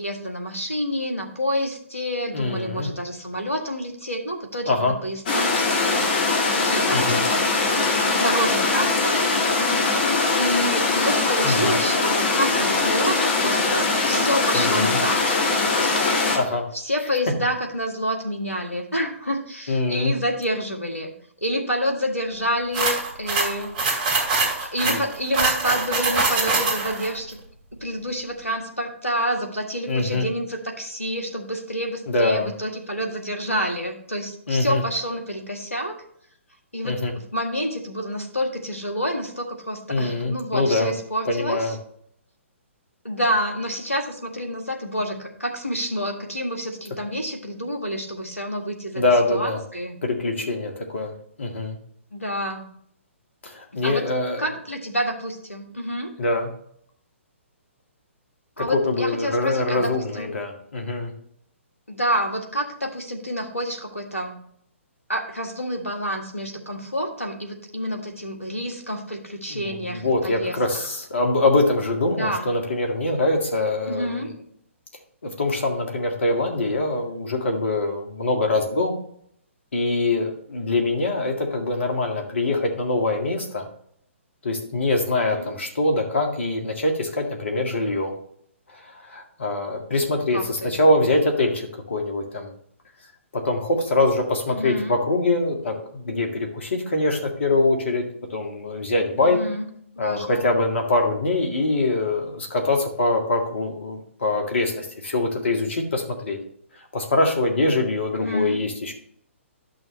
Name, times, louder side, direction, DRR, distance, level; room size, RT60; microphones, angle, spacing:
voice 1, 0.0-6.2 6.5-7.3 8.2-9.2 10.4-16.4 16.7-21.1 21.4-23.7 24.6-27.4 27.8-36.0 36.7-37.0 37.3-41.8 43.0-49.0 49.3-50.0 52.1-52.6 53.7-54.0 54.4-56.1 58.6-60.3 61.9-64.3 65.1-70.9 72.1-72.5 73.9-74.3 85.1-85.5 90.3-90.8 94.5-95.0 99.2-99.7 99.9-100.4 108.1-108.6, equal, 90° left, 3 dB, 1.8 m, -28 dB
voice 2, 2.3-2.9 4.7-4.9 6.9-7.2 11.4-11.7 14.5-15.0 16.3-16.6 19.7-20.1 24.8-25.0 29.9-30.2 32.1-32.5 34.5-34.8 36.8-37.1 39.9-40.9 41.3-41.8 49.0-49.6 50.0-51.1 51.4-51.8 53.4-54.5 56.2-56.5 58.7-61.1 69.5-74.3 75.2-78.9 79.7-83.7 84.4-88.1 88.7-92.5 93.3-98.0 98.3-99.4 100.0-106.4 106.9-108.9, left 2 dB, 60° left, 3 dB, 1.9 m, -23 dB
sound 1, 5.3-16.4, left 3 dB, 45° left, 1.8 m, -21 dB
sound 2, 22.7-27.1, right 3 dB, 30° right, 2.2 m, -23 dB
11.0 x 6.2 x 3.2 m, 0.66 s
figure-of-eight pair, 125°, 7 cm